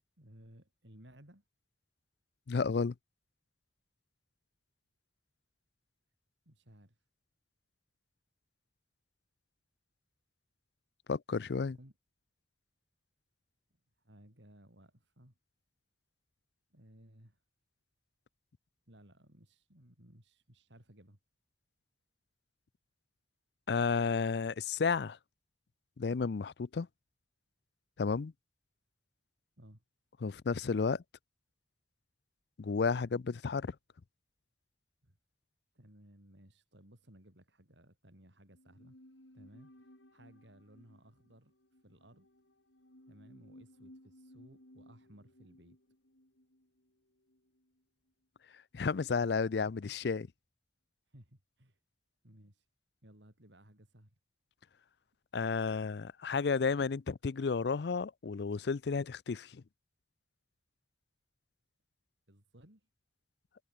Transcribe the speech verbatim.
آه، المعدة. لا غلط. مش عارف. فكر شوية. مم- حاجة واقفة. آه، لا لا، مش مش مش عارف اجيبها. آه الساعة. دايما محطوطة. تمام. اه. وفي نفس الوقت جواها حاجات بتتحرك. تمام ماشي. طيب بص، انا اجيب لك حاجة تانية، حاجة سهلة. تمام. حاجة لونها اخضر في الارض، تمام، واسود في السوق، واحمر في البيت. يا عم سهلة أوي دي يا عم، دي الشاي. ماشي. يلا هات لي بقى حاجة سهلة. آه حاجة دايما انت بتجري وراها ولو وصلت لها تختفي. الظل.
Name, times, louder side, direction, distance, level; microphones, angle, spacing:
voice 1, 0.2-1.4 6.4-7.0 11.8-11.9 14.0-15.4 16.7-17.4 18.9-21.2 29.6-29.8 30.7-31.0 35.0-35.1 35.7-39.0 39.3-41.5 41.8-42.3 43.1-45.8 51.1-51.8 52.2-52.6 53.0-54.2 62.3-62.9, right 1 dB, 75° right, 6.7 m, -59 dB
voice 2, 2.5-2.9 11.1-11.8 23.7-25.2 26.0-26.9 28.0-28.3 30.2-31.0 32.6-33.8 48.7-50.3 55.3-59.6, left 5 dB, 60° left, 0.5 m, -32 dB
sound 1, 38.5-47.8 48.1-48.2, left 1 dB, 90° left, 6.7 m, -60 dB
head